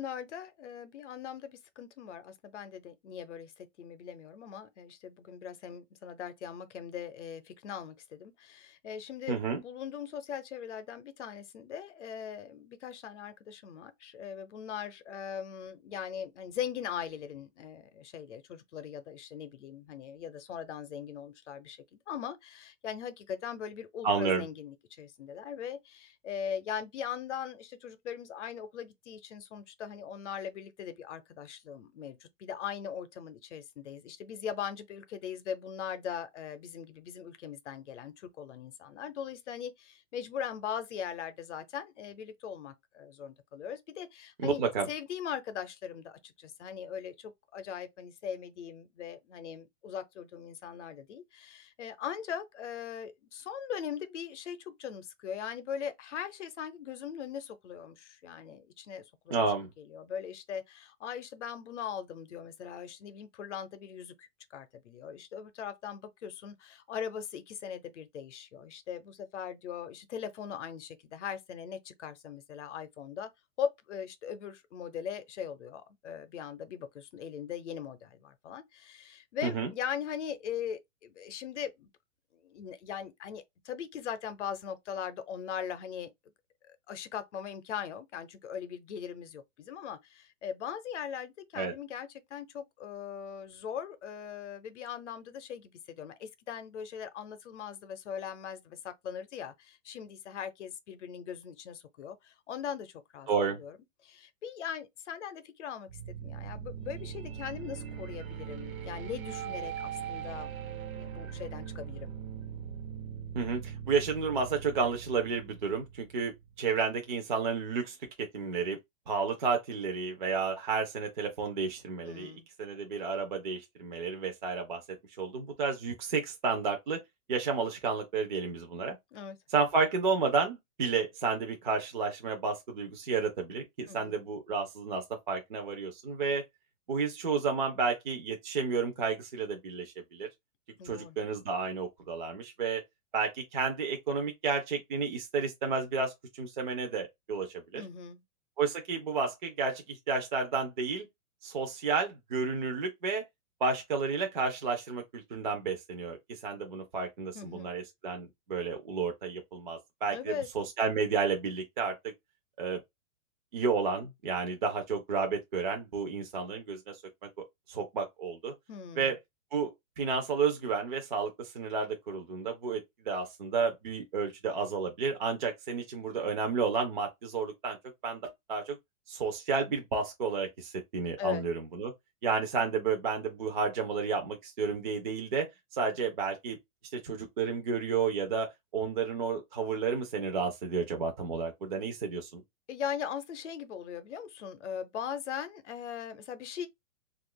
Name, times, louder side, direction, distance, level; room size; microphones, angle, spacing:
voice 1, 0.0-59.4 59.8-73.3 73.6-81.9 82.3-86.1 86.7-103.8 104.0-105.9 106.2-110.6 111.0-112.1 122.0-122.5 129.1-129.4 133.9-134.2 140.8-141.2 147.7-148.2 157.3-157.7 160.1-160.5 168.7-169.2 181.2-181.4 192.7-196.7, left 8 dB, 60° left, 0.6 m, -40 dB
voice 2, 9.3-9.6 24.0-24.4 44.4-44.9 59.3-59.7 79.4-79.7 91.6-91.7 103.3-103.6 113.3-118.0 118.3-118.8 119.1-122.3 122.6-124.8 125.2-127.0 127.3-128.9 129.5-136.4 136.9-140.3 140.8-142.8 143.1-147.8 148.6-151.1 151.4-153.2 153.6-162.1 162.6-162.8 163.5-167.0 167.7-168.5 169.0-169.2 169.5-177.8 178.0-178.8 179.1-181.9 182.2-185.5 185.7-186.6 186.9-188.5 188.7-192.4, right 5 dB, 40° right, 0.4 m, -31 dB
sound 1, 105.9-116.8, right 8 dB, 80° right, 0.8 m, -41 dB
2.7 x 2.4 x 3.5 m
hypercardioid pair, 170°, 40 cm